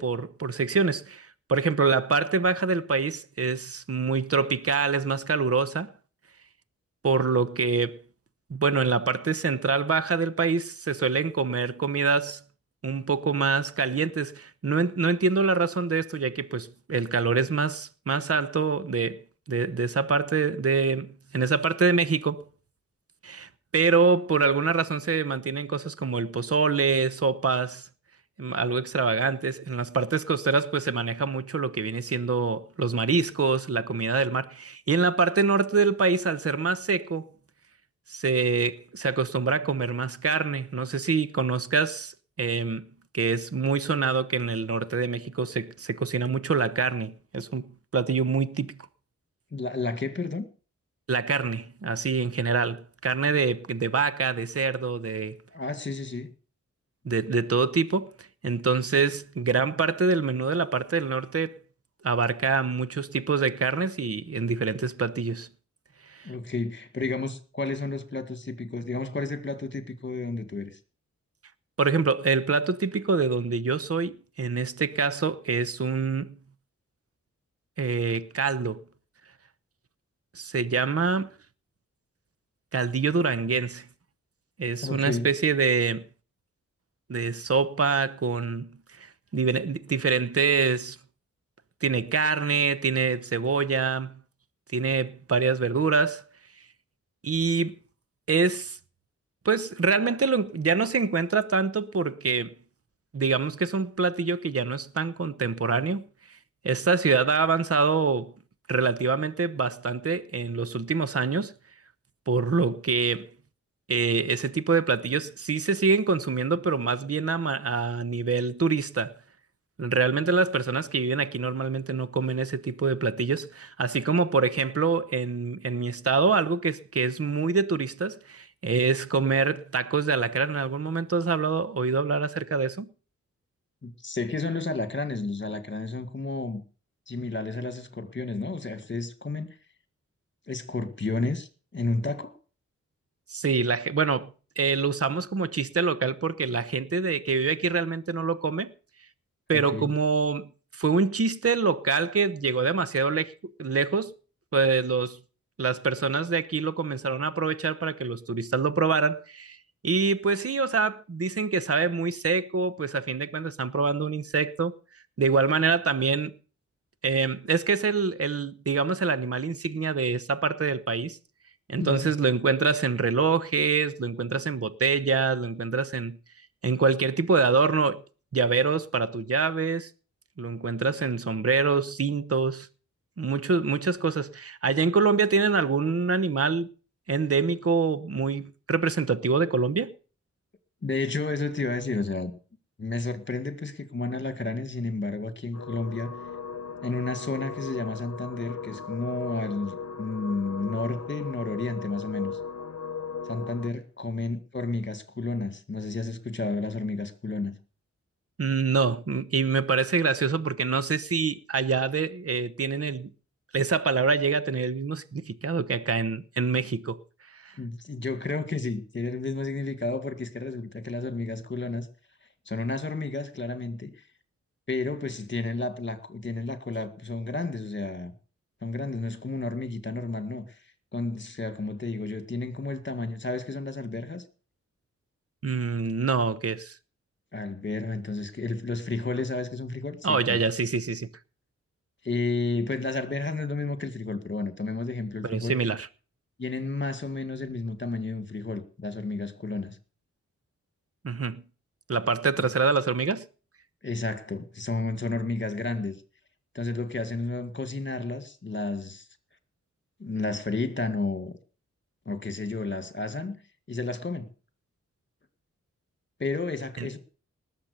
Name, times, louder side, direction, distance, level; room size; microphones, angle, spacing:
voice 1, 0.0-5.9 7.0-8.0 8.5-12.4 12.8-19.2 19.5-22.4 23.2-27.9 28.4-37.3 38.1-42.1 42.4-42.9 43.1-48.8 51.1-55.4 57.0-61.6 62.0-65.5 66.1-66.3 71.8-76.4 77.8-78.8 80.3-81.3 82.7-83.9 84.6-86.1 87.1-88.7 89.0-91.0 91.8-94.2 94.7-96.2 97.2-97.7 98.3-98.8 99.4-102.5 103.1-106.0 106.6-108.3 108.7-111.5 112.3-113.3 113.9-119.2 119.8-132.9 143.3-144.3 144.6-148.7 149.5-153.3 153.6-154.1 154.5-155.2 155.6-159.6 159.8-164.7 165.2-166.3 167.0-171.2 171.7-176.2 176.6-178.0 178.3-179.9 180.4-182.7 183.2-186.7 187.1-189.9 208.4-213.1 213.5-217.0 217.4-217.5 235.4-236.7 240.0-241.1 245.2-245.8 251.0-251.4 251.9-253.2 266.8-266.9, right 5 dB, 50° right, 1.0 m, -25 dB
voice 2, 49.5-50.4 55.5-56.3 66.2-70.8 84.8-85.3 133.8-136.6 137.1-139.5 140.5-142.3 149.5-149.9 171.8-172.1 190.8-192.3 192.8-196.1 196.8-202.4 203.2-207.6 217.6-221.9 222.5-223.9 224.7-228.1 228.6-230.4 230.9-234.2 237.3-240.4 242.0-245.5 246.4-249.8 252.4-252.5 253.8-256.0 256.5-259.1 260.0-261.4 262.1-263.4 263.7-264.3 266.2-267.0, left 3 dB, 40° left, 1.9 m, -31 dB
sound 1, 195.5-203.7, left 6 dB, 65° left, 1.0 m, -37 dB
19.5 x 7.5 x 6.5 m
wide cardioid pair, 80°, 29 cm